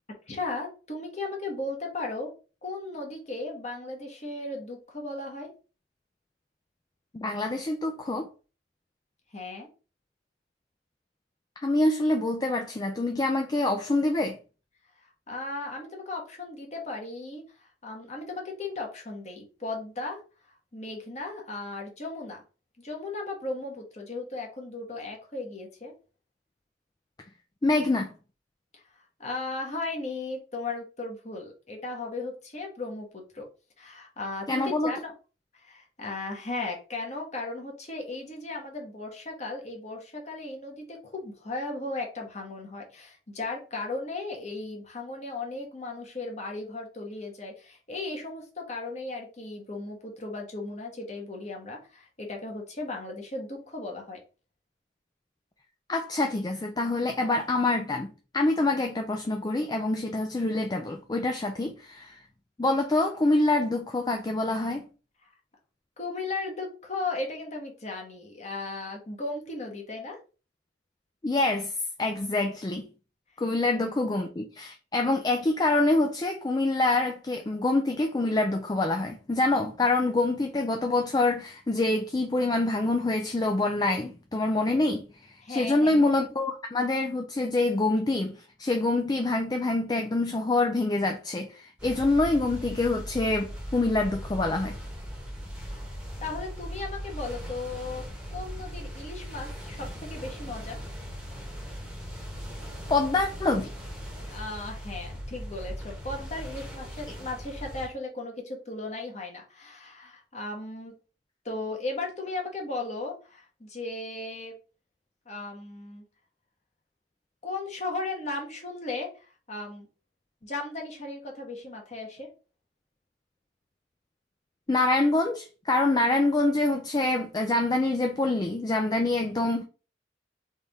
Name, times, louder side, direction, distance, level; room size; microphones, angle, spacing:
voice 1, 0.3-2.3 2.6-5.5 9.3-9.7 15.3-20.2 20.5-22.4 22.8-25.9 28.7-28.8 29.2-33.5 33.8-35.1 35.5-54.2 66.0-70.2 85.4-86.2 95.6-98.0 98.3-100.8 104.2-111.0 111.4-114.6 115.3-116.0 117.4-119.9 120.4-122.3, left 2 dB, 35° left, 1.3 m, -36 dB
voice 2, 7.1-8.3 11.6-14.4 27.6-28.1 34.5-34.9 55.9-58.1 58.3-62.2 62.6-64.8 71.2-71.7 72.0-72.9 73.4-94.7 102.9-103.7 124.7-129.6, left 2 dB, 20° left, 0.4 m, -26 dB
sound 1, 91.8-107.9, equal, 5° right, 1.1 m, -39 dB
4.1 x 3.5 x 3.5 m
head